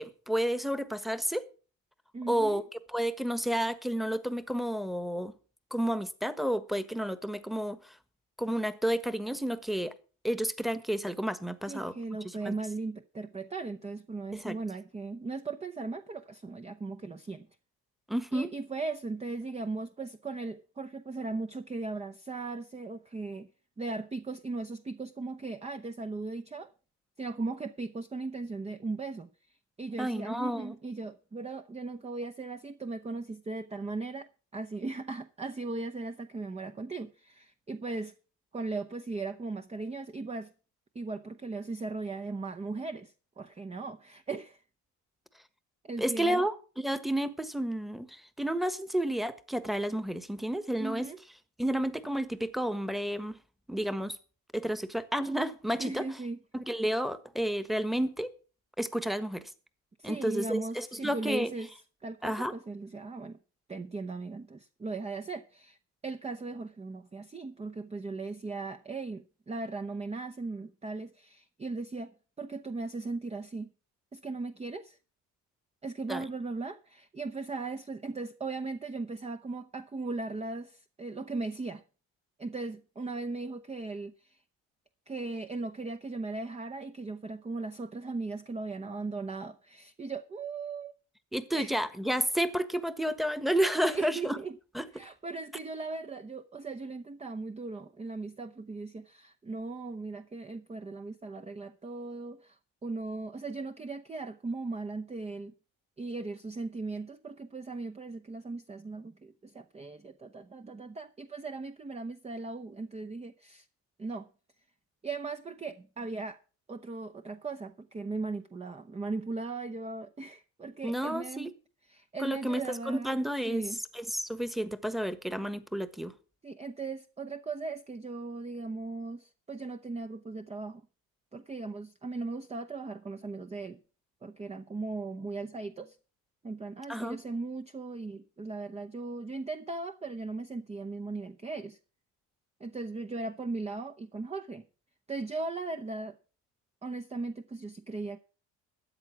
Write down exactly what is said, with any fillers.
puede sobrepasarse Ujú. o que puede que no sea, que él no lo tome como, como amistad o puede que no lo tome como, como un acto de cariño, sino que ellos crean que es algo más. Me ha Y pasado que lo puede muchísimas veces. malinterpretar, entonces uno dice, bueno, Exacto. hay que, no es por pensar mal, pero pues uno ya como que lo siente. Y, Ujú. y fue eso, entonces digamos, pues con el Jorge pues era mucho que de abrazarse o que de dar picos y no esos picos como que, ay, te saludo y chao, sino como que picos con intención de un beso. Y yo Ay, decía, "Mm, mm", no. y yo, bro, yo nunca voy a ser así, tú me conociste de tal manera, así, así voy a ser hasta que me muera contigo. Y pues con Leo pues sí era como más cariñoso y pues igual porque Leo sí se rodeaba de más mujeres, Jorge no. Él Es sí que era, Leo, Leo tiene pues un, tiene una sensibilidad que atrae a las mujeres, ¿entiendes? Él no es, ujú, sinceramente, como el típico hombre, digamos, heterosexual, ah, machito, sí. aunque Leo eh, realmente escucha a las mujeres. Sí, Entonces, es- digamos, eso es si lo tú le que, dices tal cosa, pues ajá, él dice, ah, bueno, te entiendo, amiga, entonces lo deja de hacer. El caso de Jorge no fue así, porque pues yo le decía, hey, la verdad no me nacen tales, y él decía, ¿por qué tú me haces sentir así? ¿Es que no me quieres? Es que bla, bla, ay, bla, bla, bla. Y empezaba después, entonces obviamente yo empezaba como a acumular las, eh, lo que me decía. Entonces una vez me dijo que él que él no quería que yo me alejara y que yo fuera como las otras amigas que lo habían abandonado. Y yo, "Mm". y tú ya, ya sé por qué motivo te abandonaron. Pero es que yo la verdad, yo, o sea, yo lo intentaba muy duro en la amistad porque yo decía, no, mira que el poder de la amistad lo arregla todo. Uno, o sea, yo no quería quedar como mal ante él y herir sus sentimientos porque pues a mí me parece que las amistades son algo que se aprecia, ta, ta, ta, ta, ta, ta. Y pues era mi primera amistad de la U, entonces dije, no. Y además porque había otro, otra cosa, porque él me manipulaba, me manipulaba yo, porque él No, me, sí, él con me lo que me estás ayudaba, contando sí, es, es suficiente para saber que era manipulativo. sí, entonces otra cosa es que yo, digamos, pues yo no tenía grupos de trabajo, porque digamos, a mí no me gustaba trabajar con los amigos de él, porque eran como muy alzaditos, en plan, ah, es que yo Ajá. sé mucho y pues la verdad yo, yo intentaba, pero yo no me sentía al mismo nivel que ellos. Entonces yo, yo era por mi lado y con Jorge. Entonces yo la verdad, honestamente, pues yo sí creía.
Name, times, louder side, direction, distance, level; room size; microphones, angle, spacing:
voice 1, 0.0-1.5 2.3-2.6 2.9-5.3 5.7-7.8 8.4-9.9 10.2-11.9 12.2-12.5 14.3-14.6 18.1-18.5 30.0-30.7 46.0-51.1 51.6-53.4 53.7-54.2 54.5-56.0 56.5-58.3 58.8-59.4 60.0-61.5 62.2-62.5 76.1-76.2 91.3-94.4 94.7-94.9 120.8-121.5 122.2-123.7 123.9-126.1 136.9-137.2, right 1 dB, ahead, 1.3 m, -31 dB
voice 2, 2.1-2.6 11.7-17.5 18.3-23.5 23.8-26.7 27.2-29.3 29.8-38.1 38.5-40.5 40.9-44.6 45.8-46.4 50.8-51.2 55.8-56.4 60.0-61.7 62.0-63.4 63.7-65.8 66.0-72.1 72.4-73.7 74.1-75.0 75.8-81.8 82.4-84.4 85.1-90.9 91.5-91.8 93.9-94.5 94.9-105.5 106.0-113.7 114.0-114.3 115.0-116.4 116.7-121.5 121.9-123.2 123.4-123.8 126.4-130.8 131.3-133.8 134.2-136.0 136.4-141.8 142.6-144.6 145.1-146.2 146.8-148.2, right 3 dB, 15° right, 0.8 m, -38 dB
13.5 x 8.2 x 6.0 m
supercardioid pair, 90°, 37 cm